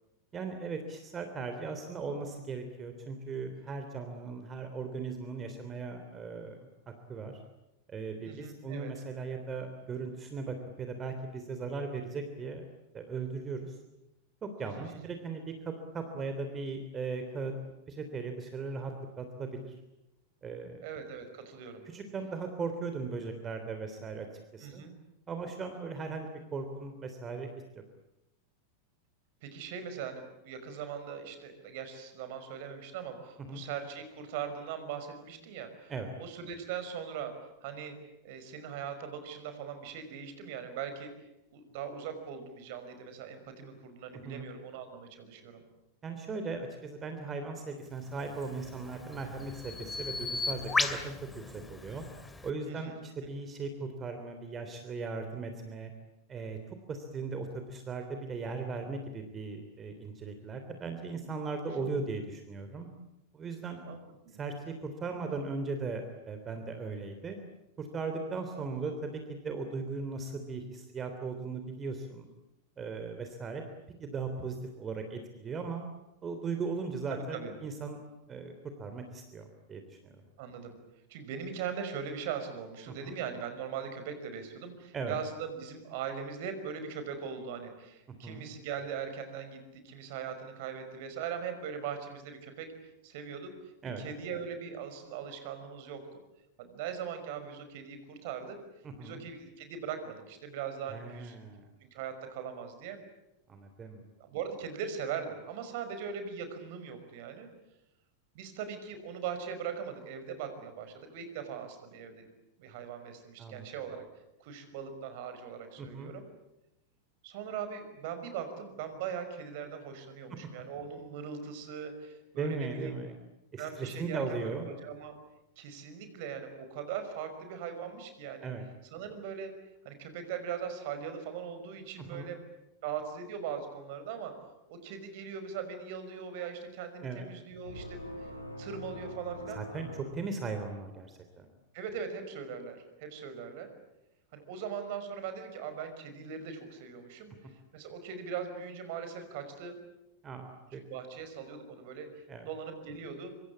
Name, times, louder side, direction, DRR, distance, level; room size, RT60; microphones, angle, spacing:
voice 1, 0.3-6.6 7.1-7.4 7.9-12.6 12.9-13.8 14.4-17.5 17.9-19.7 20.4-20.8 21.9-24.3 24.5-24.8 25.3-27.5 33.5-33.6 35.9-36.1 44.2-44.5 46.0-52.0 52.4-55.9 56.3-62.9 63.3-63.8 64.3-64.5 64.8-67.4 67.8-72.3 72.8-73.6 74.0-75.8 76.2-78.0 78.3-78.5 78.8-80.1 82.9-83.1 84.9-85.1 88.2-88.4 93.8-94.0 98.8-99.2 100.9-101.7 103.5-104.0 113.4-113.6 115.8-116.1 122.4-123.2 123.5-124.7 128.4-128.6 132.0-132.3 137.0-137.3 139.5-141.5 150.2-150.8 152.3-152.5, right 4 dB, 20° right, 6 dB, 3.3 m, -38 dB
voice 2, 8.2-8.9 14.6-15.1 20.8-21.8 24.6-24.9 29.4-35.9 36.2-37.3 37.6-38.0 38.2-41.1 41.5-45.6 52.7-53.0 61.7-61.9 63.9-64.0 64.2-64.4 77.1-77.5 80.4-80.8 81.1-92.7 93.0-93.5 94.0-96.0 96.6-98.6 99.0-101.4 101.8-103.0 104.2-107.5 108.3-112.2 112.6-114.0 114.4-116.3 117.2-122.9 123.6-125.1 125.6-128.5 128.9-129.5 129.8-132.4 132.8-134.3 134.7-138.3 138.6-139.6 141.7-143.7 144.3-147.3 147.7-149.8 150.7-153.3, right 7 dB, 50° right, 8 dB, 5.5 m, -40 dB
Bird vocalization bird call bird song, 48.3-52.5, left 3 dB, 10° left, 2.3 m, -36 dB
sound 1, 137.6-141.0, left 1 dB, 80° left, 5.6 m, -44 dB
26.5 x 25.0 x 8.7 m, 0.92 s
figure-of-eight pair, 90°, 0 cm